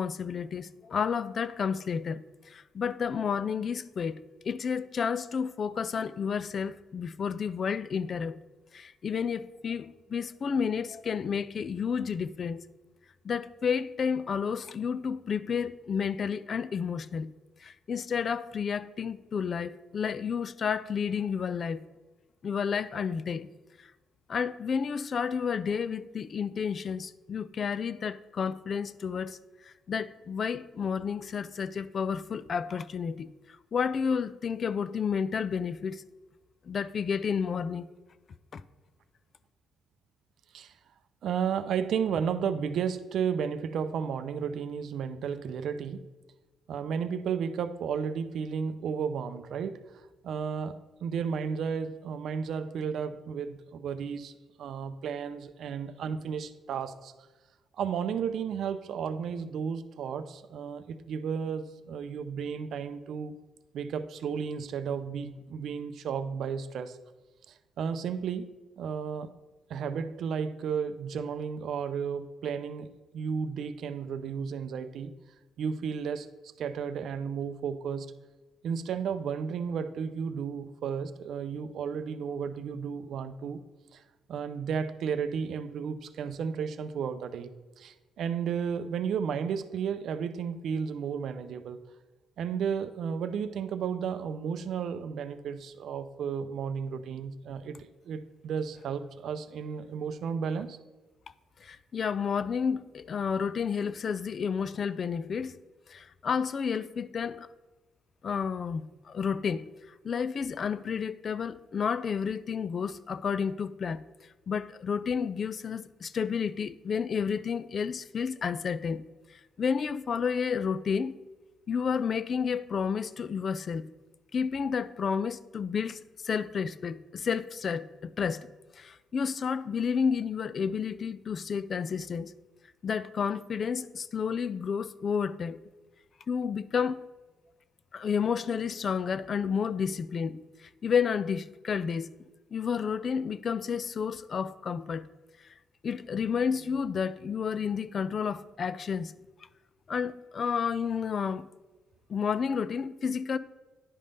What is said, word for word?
responsibilities, all of that comes later. But the morning is quiet. It's a chance to focus on yourself before the world interrupts. Even a few peaceful minutes can make a huge difference. That quiet time allows you to prepare mentally and emotionally. Instead of reacting to life, like you start leading your life, your life and day. And when you start your day with the intentions, you carry that confidence towards that why mornings are such a powerful opportunity. What do you think about the mental benefits that we get in morning? Uh, I think one of the biggest uh, benefit of a morning routine is mental clarity. Uh, many people wake up already feeling overwhelmed, right? Uh, their minds are uh, minds are filled up with worries, uh, plans, and unfinished tasks. A morning routine helps organize those thoughts. Uh, it gives us, uh, your brain time to wake up slowly instead of be, being shocked by stress. Uh, simply, uh, a habit like uh, journaling or uh, planning you day can reduce anxiety. You feel less scattered and more focused. Instead of wondering what do you do first, uh, you already know what do you do want to, and that clarity improves concentration throughout the day. And uh, when your mind is clear, everything feels more manageable. And uh, uh, what do you think about the emotional benefits of uh, morning routines? Uh, it it does helps us in emotional balance. Yeah, morning uh, routine helps us the emotional benefits. Also help with an uh, routine. Life is unpredictable. Not everything goes according to plan, but routine gives us stability when everything else feels uncertain. When you follow a routine, you are making a promise to yourself. Keeping that promise to build self-respect, self-trust. You start believing in your ability to stay consistent. That confidence slowly grows over time. You become emotionally stronger and more disciplined. Even on difficult days, your routine becomes a source of comfort. It reminds you that you are in the control of actions. And uh, in uh, morning routine, physical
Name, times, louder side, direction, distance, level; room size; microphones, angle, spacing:
voice 1, 0.0-4.2 4.4-8.4 8.7-12.6 13.2-17.3 17.6-21.8 22.4-23.5 24.3-36.0 36.6-37.8 38.5-38.6 101.6-105.6 105.9-107.5 108.2-114.0 114.5-119.0 119.3-121.2 121.7-123.9 124.3-128.5 128.8-132.3 132.8-135.6 136.3-137.1 137.9-142.1 142.5-145.1 145.8-149.1 149.9-151.4 152.1-153.4, left 6 dB, 50° left, 0.3 m, -31 dB
voice 2, 41.2-46.1 46.7-49.8 50.2-54.3 54.6-57.1 57.8-63.3 63.7-67.0 67.5-68.5 68.8-69.3 69.7-72.9 73.1-75.1 75.6-76.3 76.6-78.1 78.6-83.6 83.9-84.0 84.3-91.8 92.4-100.8, right 7 dB, 70° right, 0.5 m, -33 dB
9.9 x 3.3 x 5.3 m
cardioid pair, 90°, 0 cm